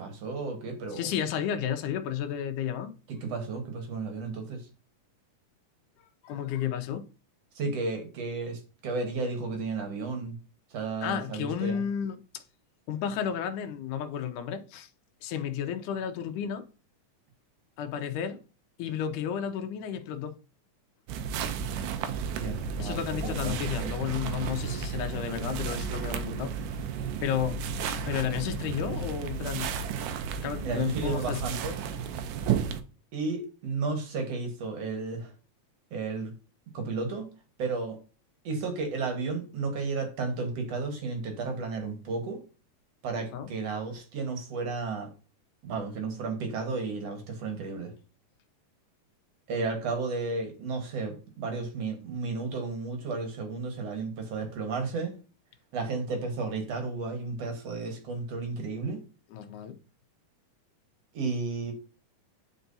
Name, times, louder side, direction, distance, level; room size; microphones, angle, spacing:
voice 1, 0.0-1.1 3.1-4.7 7.6-10.4 10.7-11.8 22.1-24.2 30.6-31.8 33.1-35.3 35.9-36.3 36.7-37.3 37.6-38.0 38.4-42.4 43.0-45.1 45.6-47.9 49.5-55.2 55.7-59.0 61.1-61.7, right 4 dB, 60° right, 2.2 m, -33 dB
voice 2, 0.9-2.9 6.2-7.1 11.0-12.4 12.9-14.9 15.2-16.7 17.8-18.4 18.8-20.4 22.8-26.5 27.2-27.6 28.1-29.7 30.4-31.4 43.3-43.5 59.3-59.8, left 9 dB, 85° left, 2.2 m, -32 dB
sound 1, 21.1-32.8, right 6 dB, 90° right, 2.3 m, -33 dB
10.5 x 4.5 x 2.7 m
omnidirectional pair, 3.7 m